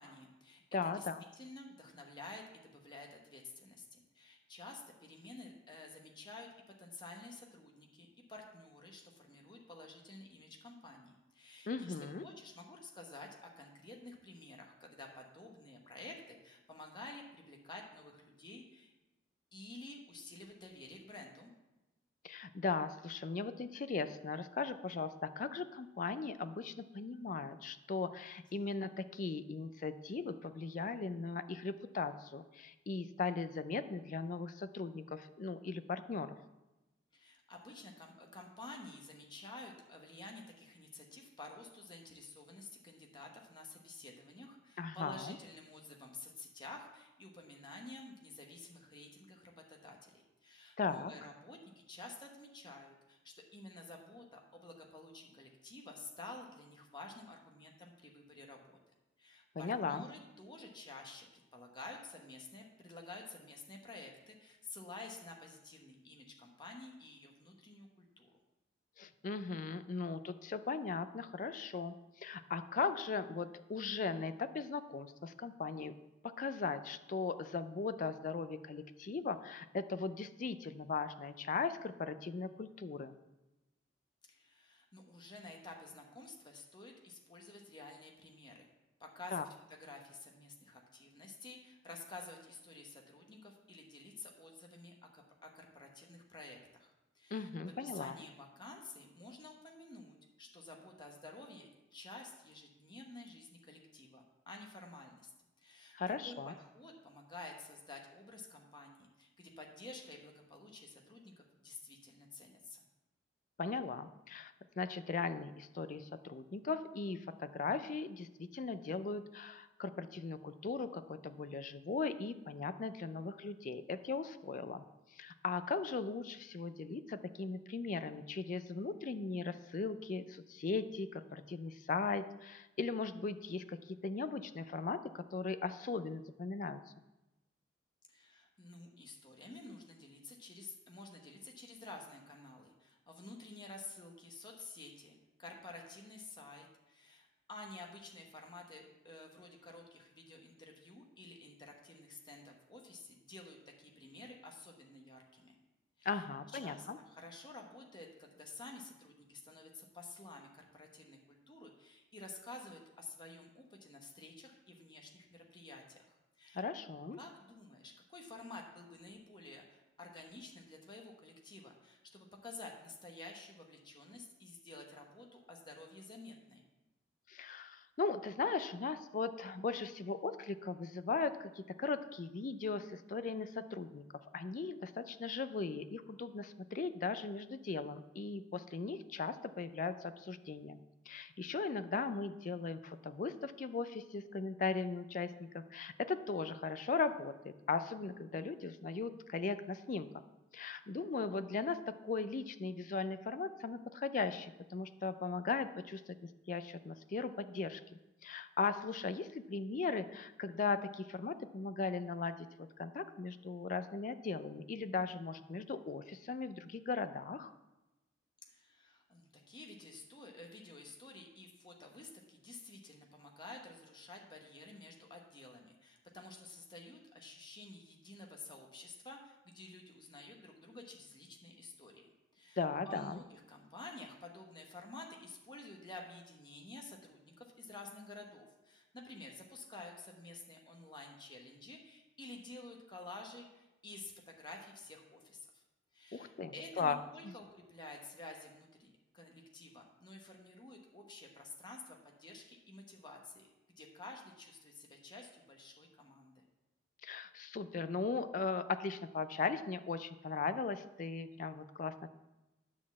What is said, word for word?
Это Да, да. действительно вдохновляет и добавляет ответственности. Часто перемены э, замечают и потенциальные сотрудники, и партнеры, что формирует положительный имидж компании. Если Мгм. хочешь, могу рассказать о конкретных примерах, когда подобные проекты помогали привлекать новых людей или усиливать доверие к бренду. Да, слушай, мне вот интересно, расскажи, пожалуйста, а как же компании обычно понимают, что именно такие инициативы повлияли на их репутацию и стали заметны для новых сотрудников, ну, или партнеров? Обычно ком- э, компании замечают э, влияние таких инициатив по росту заинтересованности кандидатов на собеседованиях, Ага, положительным отзывам в соцсетях и упоминаниям в независимых рейтингах работодателей. Новые так. работники часто отмечают, что именно забота о благополучии коллектива стала для них важным аргументом при выборе работы. Поняла. Партнеры тоже чаще предполагают совместные, предлагают совместные проекты, ссылаясь на позитивный имидж компании и ее внутреннюю культуру. Мгм. Ну, тут все понятно, хорошо. А как же вот уже на этапе знакомства с компанией показать, что забота о здоровье коллектива — это вот действительно важная часть корпоративной культуры? Но уже на этапе знакомства стоит использовать реальные примеры, показывать Так. фотографии совместных активностей, рассказывать истории сотрудников или делиться отзывами о коп- о корпоративных проектах. В Мгм, поняла. описании вакансий можно упомянуть, что забота о здоровье — часть ежедневной жизни коллектива, а не формальность. Такой Хорошо. подход помогает создать образ компании, где поддержка и благополучие сотрудников действительно ценятся. Поняла. Значит, реальные истории сотрудников и фотографии действительно делают корпоративную культуру какой-то более живой и понятной для новых людей. Это я усвоила. А как же лучше всего делиться такими примерами? Через внутренние рассылки, соцсети, корпоративный сайт? Или, может быть, есть какие-то необычные форматы, которые особенно запоминаются? Ну, историями нужно делиться через, можно делиться через разные каналы. Внутренние рассылки, соцсети, корпоративный сайт, а необычные форматы э, вроде коротких видеоинтервью или интерактивных стендов в офисе делают такие примеры особенно яркими. Ага, понятно. Часто хорошо работает, когда сами сотрудники становятся послами корпоративной культуры и рассказывают о своем опыте на встречах и внешних мероприятиях. Хорошо. Как думаешь, какой формат был бы наиболее органичным для твоего коллектива, чтобы показать настоящую вовлеченность и сделать работу о здоровье заметной? Ну, ты знаешь, у нас вот больше всего отклика вызывают какие-то короткие видео с историями сотрудников. Они достаточно живые, их удобно смотреть даже между делом, и после них часто появляются обсуждения. Еще иногда мы делаем фотовыставки в офисе с комментариями участников. Это тоже хорошо работает, а особенно когда люди узнают коллег на снимках. Думаю, вот для нас такой личный визуальный формат самый подходящий, потому что помогает почувствовать настоящую атмосферу поддержки. А слушай, а есть ли примеры, когда такие форматы помогали наладить вот контакт между разными отделами или даже, может, между офисами в других городах? М, Такие видеоисто- э, видеоистории и фотовыставки действительно помогают разрушать барьеры между отделами, потому что создают ощущение единого сообщества, где люди узнают друг друга через личные истории. Да, Во да. многих компаниях подобные форматы используют для объединения сотрудников из разных городов. Например, запускают совместные онлайн-челленджи или делают коллажи из фотографий всех офисов. Ух ты, Это не класс. только укрепляет связи внутри коллектива, но и формирует общее пространство поддержки и мотивации, где каждый чувствует себя частью большой команды. Супер. Ну, э, отлично пообщались, мне очень понравилось. Ты прям вот классно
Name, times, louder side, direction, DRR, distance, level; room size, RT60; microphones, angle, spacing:
voice 1, 0.0-0.6 0.9-1.1 1.3-6.5 6.8-18.9 19.5-21.5 37.1-51.6 51.9-58.8 59.2-68.3 84.3-88.6 89.0-89.4 89.7-97.5 97.8-105.3 105.6-106.0 106.2-112.8 138.1-155.5 156.0-156.3 156.6-166.6 167.2-176.6 218.5-245.6 245.9-253.5 253.8-256.4, left 2 dB, 25° left, 2 dB, 1.1 m, -52 dB
voice 2, 0.7-1.2 11.7-12.3 22.2-36.4 44.8-45.4 50.8-51.1 59.6-60.1 69.0-75.9 76.2-83.2 89.3-89.4 97.3-98.2 105.9-106.5 113.6-124.8 125.1-136.8 156.1-157.0 166.5-167.2 177.3-184.0 184.3-190.8 191.1-200.1 200.5-206.2 206.5-207.8 208.2-217.5 232.6-233.2 246.1-247.0 247.2-247.3 257.0-262.1, left 4 dB, 45° left, 13 dB, 0.4 m, -38 dB
9.7 x 4.0 x 7.2 m, 1.0 s
head